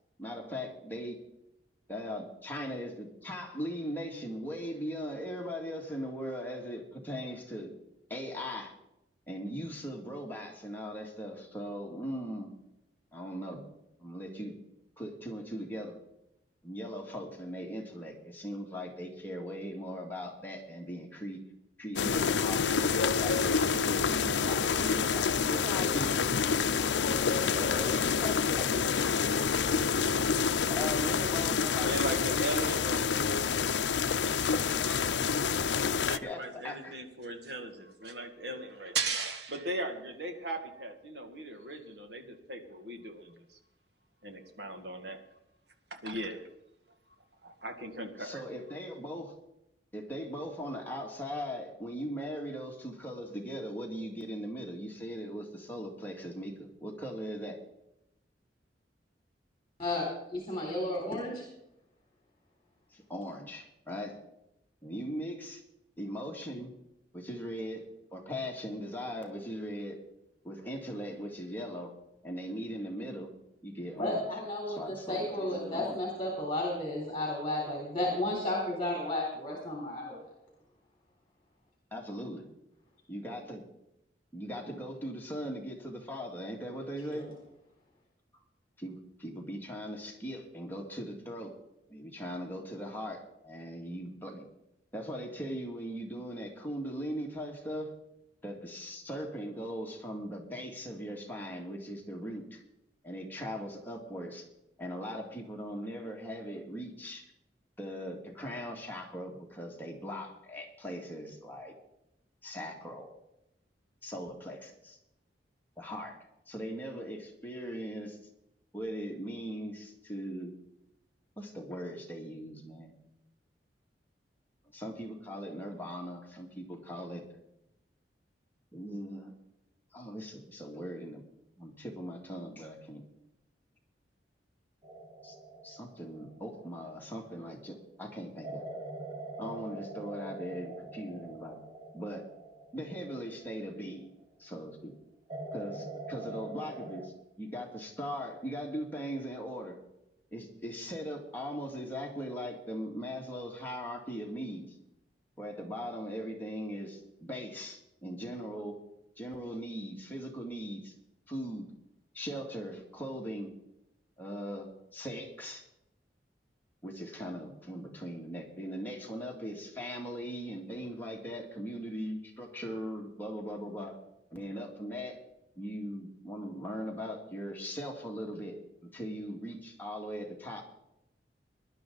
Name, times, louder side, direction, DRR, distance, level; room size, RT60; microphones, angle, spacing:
voice 1, 0.2-1.2 1.9-7.7 8.1-8.7 9.3-12.5 13.1-13.6 14.0-14.6 15.0-16.0 16.6-21.4 21.8-26.2 27.5-28.7 29.8-29.9 30.7-33.0 34.7-35.1 36.2-36.9 48.2-49.3 49.9-57.6 62.9-64.2 64.8-65.6 66.0-66.7 67.1-67.8 68.1-70.0 70.4-71.9 72.2-73.3 73.6-74.2 74.7-76.0 81.9-82.5 83.1-83.6 84.3-87.3 88.8-91.6 91.9-94.5 94.9-97.9 98.4-102.6 103.0-104.5 104.8-107.2 107.8-111.8 112.4-113.1 114.0-115.0 115.8-116.2 116.5-118.2 118.7-120.6 121.4-123.0 124.7-127.2 128.7-129.3 129.9-131.2 131.6-133.0 135.2-135.3 135.6-138.7 139.4-141.6 141.9-142.2 142.7-144.1 144.4-144.9 145.5-149.8 150.3-154.7 155.4-158.7 159.2-160.9 161.3-161.6 162.1-163.5 164.2-164.7 164.9-165.6 166.8-174.0 174.3-175.2 175.6-178.6 178.9-180.6, equal, 10° left, 0 dB, 2.4 m, -39 dB
sound 1, 22.0-36.2, left 6 dB, 85° left, 0.6 m, -28 dB
voice 2, 31.8-34.3 35.9-43.6 44.2-45.2 45.9-46.4 47.4-48.4, right 2 dB, 70° right, 5 dB, 2.2 m, -38 dB
voice 3, 59.8-61.4 74.0-80.2 87.1-87.3, left 1 dB, 30° left, -1 dB, 3.7 m, -33 dB
sound 2, 134.8-137.5 138.4-144.2 145.3-147.1, right 2 dB, 25° right, 2.0 m, -44 dB
19.5 x 11.5 x 4.0 m, 0.85 s
head